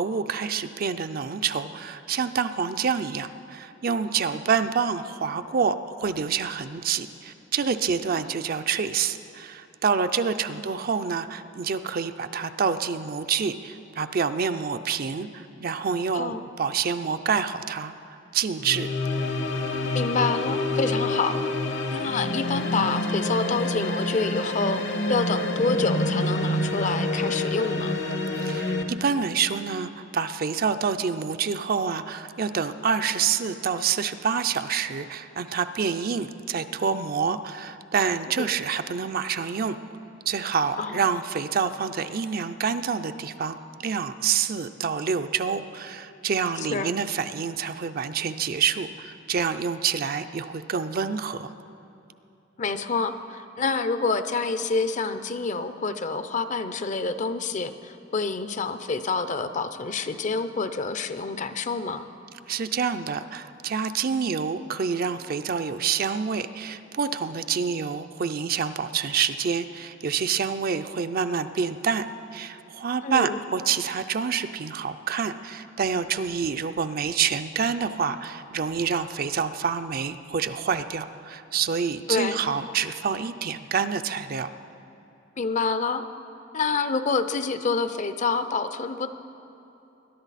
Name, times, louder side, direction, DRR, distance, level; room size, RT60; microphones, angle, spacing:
voice 1, 0.0-18.9 28.3-39.8 40.3-43.6 43.8-51.5 62.5-72.0 72.3-84.5, right 6 dB, 50° right, 10 dB, 0.4 m, -27 dB
sound 1, 18.6-28.8, left 2 dB, 70° left, 1.2 m, -27 dB
voice 2, 19.9-21.4 21.9-28.0 38.4-38.5 40.8-41.0 46.7-46.9 52.6-62.1 73.0-73.4 82.1-82.4 85.4-86.0 86.5-89.1, left 4 dB, 40° left, 11 dB, 0.5 m, -27 dB
21.0 x 11.0 x 4.1 m, 3.0 s
head